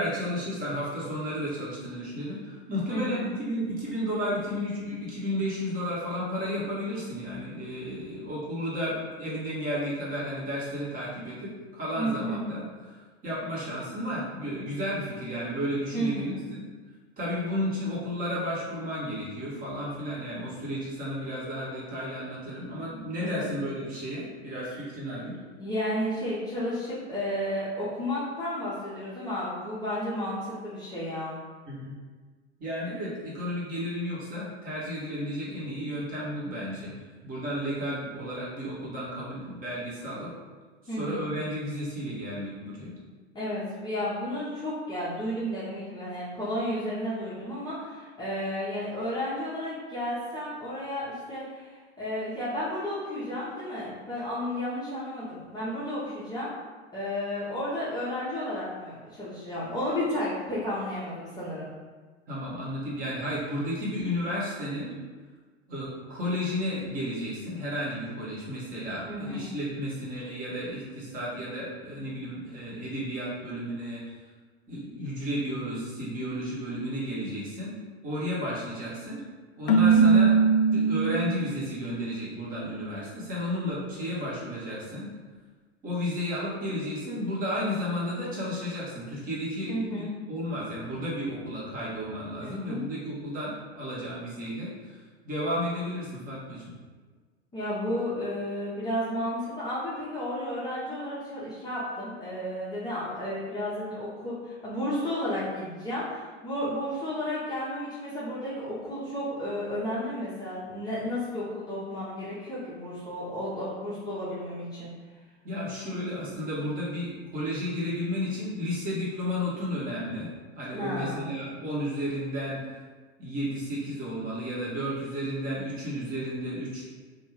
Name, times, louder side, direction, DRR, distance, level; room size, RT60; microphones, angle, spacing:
voice 1, 0.0-13.0 13.2-16.7 17.2-25.4 31.7-31.9 32.6-36.9 37.2-40.3 41.0-42.9 62.3-64.9 65.7-74.0 74.7-77.7 78.0-79.2 79.6-80.3 80.7-85.1 85.8-95.0 95.2-96.7 115.4-120.3 120.5-122.6 123.2-126.8, equal, 25° right, -7 dB, 1.0 m, -33 dB
voice 2, 2.9-3.3 12.0-12.5 15.9-16.3 23.2-23.5 25.6-31.4 40.9-41.3 43.3-56.5 56.9-61.7 69.0-69.4 79.9-80.3 89.7-90.1 92.4-92.8 97.5-114.9 120.7-121.3, equal, 10° left, -10 dB, 0.7 m, -32 dB
Keyboard (musical), 79.7-81.7, right 4 dB, 50° left, 0.4 m, -21 dB
2.5 x 2.4 x 3.1 m, 1.4 s
figure-of-eight pair, 90°, 35 cm